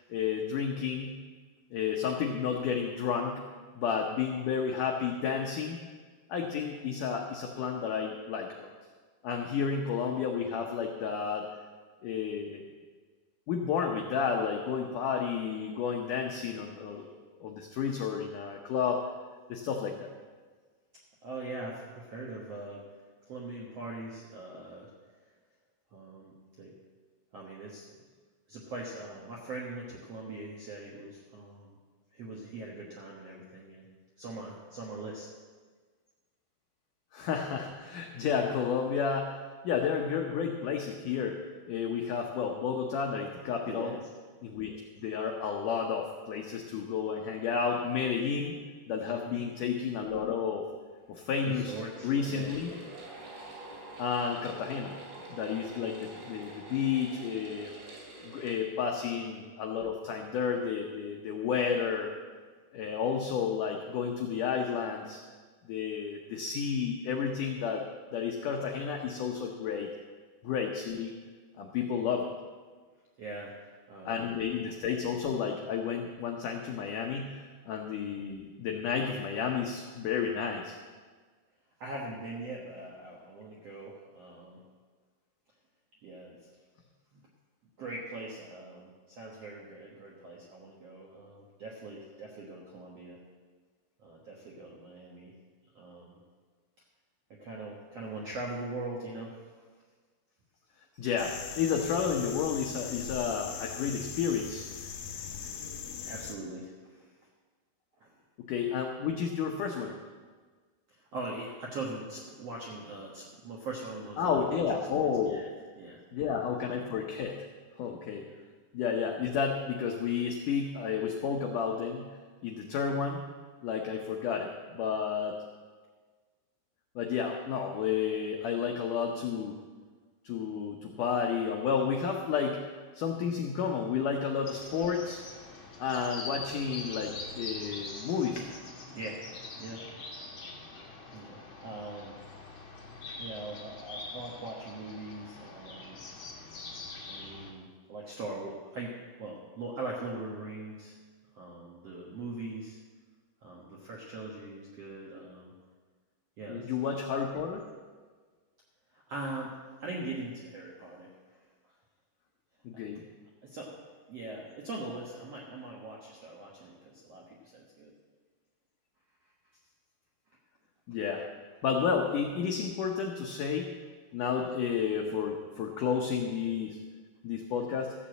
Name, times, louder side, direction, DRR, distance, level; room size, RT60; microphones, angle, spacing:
voice 1, 0.1-1.2 1.7-3.4 3.8-5.8 6.3-8.7 9.2-11.5 12.0-12.7 13.5-17.1 17.4-19.0 19.5-20.1 37.1-39.4 39.6-41.4 41.7-43.9 44.4-48.6 48.9-50.7 51.1-51.7 52.0-52.8 54.0-55.0 55.3-57.7 58.2-62.1 62.7-65.2 65.7-67.8 68.1-69.9 70.4-71.1 71.6-72.3 74.1-80.8 101.0-104.6 108.4-110.0 114.2-115.4 116.1-117.4 117.8-118.3 118.7-122.1 122.4-123.2 123.6-125.4 127.0-129.6 130.2-132.6 132.9-135.2 135.8-138.5 156.5-157.6 162.6-163.0 170.9-171.2 171.6-173.7 174.1-176.8 177.2-177.9, left 7 dB, 85° left, 2 dB, 1.8 m, -31 dB
voice 2, 21.2-22.9 23.2-24.9 25.9-26.7 27.3-27.9 28.5-31.8 32.1-33.9 34.2-35.3 43.6-44.0 49.0-49.5 51.5-52.5 73.2-73.6 73.9-74.3 81.8-84.6 86.0-86.4 87.1-87.2 87.8-93.2 94.0-95.3 95.7-96.2 97.3-99.7 106.0-107.2 108.0-108.1 111.0-114.6 115.0-116.3 138.9-139.3 139.6-139.8 141.1-142.2 143.2-146.0 147.1-151.0 151.3-152.8 153.4-155.5 156.4-156.8 158.9-161.7 162.9-163.1 163.4-163.8 164.1-167.9, right 2 dB, 70° right, -3 dB, 1.5 m, -42 dB
sound 1, 51.4-58.5, right 2 dB, 90° right, 4.9 m, -47 dB
sound 2, 101.2-106.3, left 7 dB, 65° left, 2.1 m, -40 dB
sound 3, 134.5-147.5, left 3 dB, 45° left, 1.7 m, -44 dB
14.0 x 7.1 x 7.7 m, 1.5 s
omnidirectional pair, 4.9 m